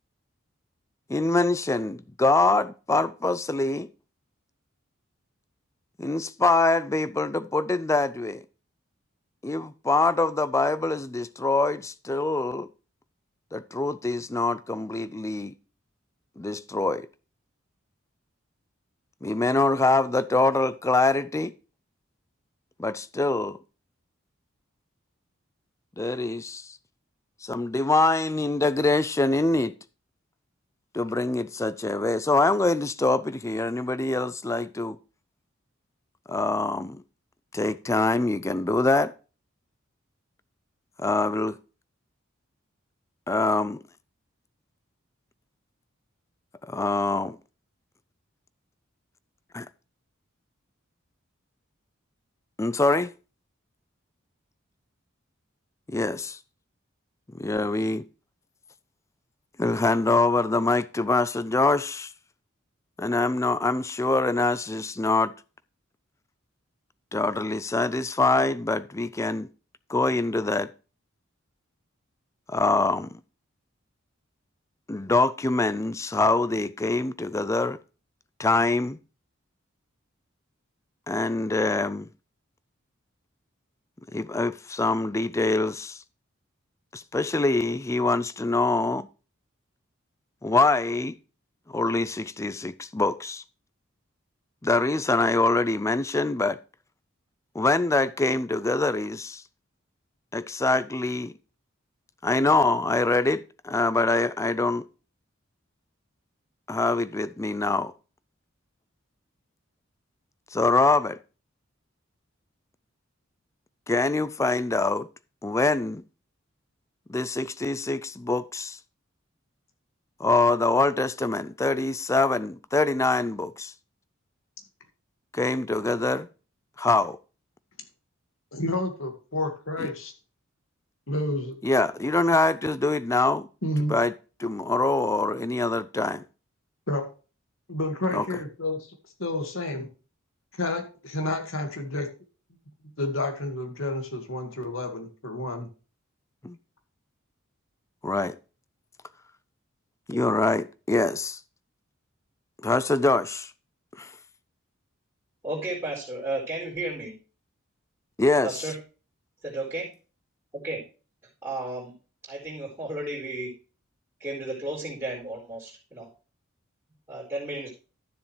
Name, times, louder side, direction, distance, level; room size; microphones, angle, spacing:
voice 1, 1.1-3.9 6.0-8.4 9.4-12.7 13.5-15.5 16.4-17.1 19.2-21.5 22.8-23.6 26.0-26.8 27.4-29.7 30.9-35.0 36.3-37.0 37.5-39.1 41.0-41.6 43.3-43.8 46.6-47.4 49.5-49.6 52.6-53.1 55.9-56.4 57.3-58.0 59.6-62.1 63.0-65.3 67.1-69.5 69.9-70.7 72.5-73.2 74.9-77.8 78.4-79.0 81.1-82.1 84.1-86.0 86.9-89.1 90.4-91.2 91.7-93.4 94.6-96.6 97.5-99.4 100.3-101.3 102.2-104.9 106.7-107.9 110.5-111.2 113.9-115.1 115.4-116.0 117.1-118.8 120.2-123.7 125.3-126.3 126.8-127.2 131.6-133.5 133.9-134.1 134.4-136.2 138.1-138.3 146.4-146.6 148.0-148.4 150.1-151.4 152.6-153.5 154.0-154.1 158.2-158.6, left 2 dB, 15° left, 0.4 m, -24 dB
voice 2, 128.5-130.1 131.1-131.6 133.6-133.9 136.9-137.1 137.7-138.9 139.2-139.9 140.6-142.1 143.0-145.7, left 2 dB, 85° left, 1.9 m, -29 dB
voice 3, 155.4-157.1 158.4-158.7 159.4-159.9 160.6-160.8 161.4-161.9 162.2-163.5 164.2-166.1 167.1-167.7, right 2 dB, 15° right, 4.0 m, -33 dB
12.5 x 7.2 x 3.2 m
head